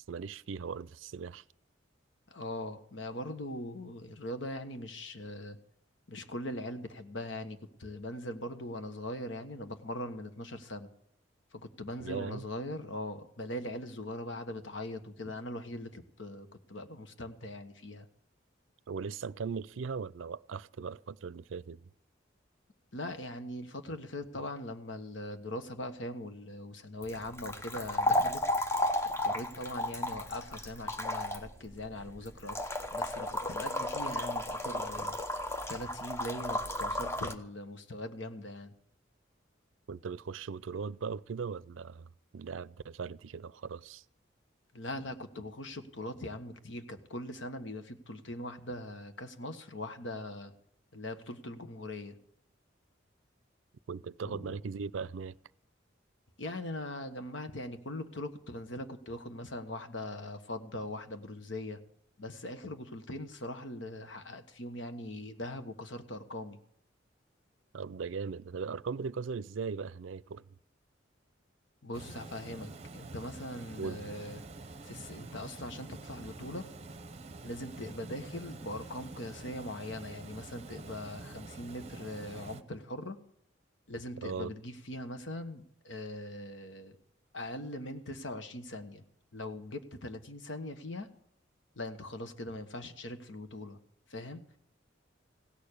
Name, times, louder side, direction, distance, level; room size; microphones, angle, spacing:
voice 1, 0.0-1.4 12.0-12.4 18.9-21.9 39.9-44.0 53.9-55.4 67.7-70.4 73.8-74.1 84.2-84.5, right 5 dB, 90° right, 0.5 m, -39 dB
voice 2, 2.3-5.6 6.1-10.9 11.5-18.1 22.9-28.4 29.0-32.6 32.9-35.2 35.7-38.7 44.7-50.5 50.9-52.1 54.2-54.6 56.4-61.8 62.2-66.6 71.8-74.4 74.8-76.7 77.4-83.2 83.9-87.0 87.3-89.0 89.3-91.1 91.8-93.8 94.1-94.4, left 1 dB, 80° left, 1.3 m, -41 dB
Water filling a glass, 27.0-37.3, left 1 dB, 15° left, 0.9 m, -33 dB
Water, 71.9-82.6, right 3 dB, 35° right, 0.8 m, -47 dB
16.5 x 6.9 x 9.9 m
head